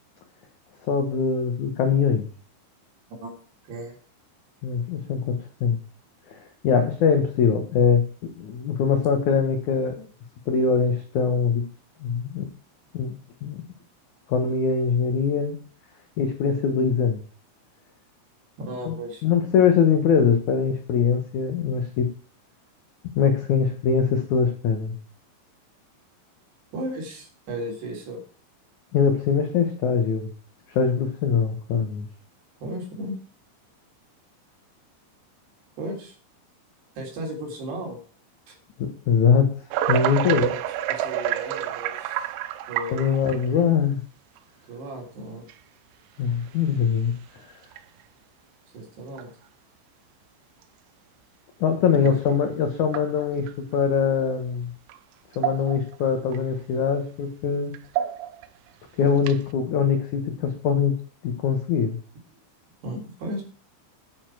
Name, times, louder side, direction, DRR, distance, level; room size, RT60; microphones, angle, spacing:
voice 1, 0.9-2.3 4.6-5.8 6.3-8.0 8.4-10.1 10.5-11.6 12.0-12.5 12.9-13.1 13.4-13.6 14.3-15.6 16.2-17.2 18.8-18.9 19.2-22.1 23.1-24.9 28.9-30.3 30.7-32.1 38.8-39.5 39.9-40.5 42.9-44.0 46.2-47.5 51.6-54.7 55.3-57.7 59.0-60.9 61.2-62.0, left 6 dB, 80° left, 5 dB, 1.7 m, -22 dB
voice 2, 18.6-19.2 26.7-28.2 32.6-33.2 35.8-36.1 37.0-38.0 38.5-38.6 40.2-40.3 40.9-42.2 42.7-43.2 44.7-45.5 48.7-49.3 52.0-52.2 62.8-63.4, right 1 dB, 60° right, 1 dB, 5.3 m, -35 dB
sound 1, 39.7-43.6 44.4-44.5 45.5-45.6 46.3-46.6 47.1-47.2 47.6-47.8 49.2-49.3 52.0-52.1 52.9-53.5 54.9-55.0 55.3-56.0 56.3-56.4 57.7-58.5 59.2-59.5, right 12 dB, 80° right, 3.0 m, -28 dB
9.9 x 8.9 x 4.7 m, 0.42 s
omnidirectional pair, 5.4 m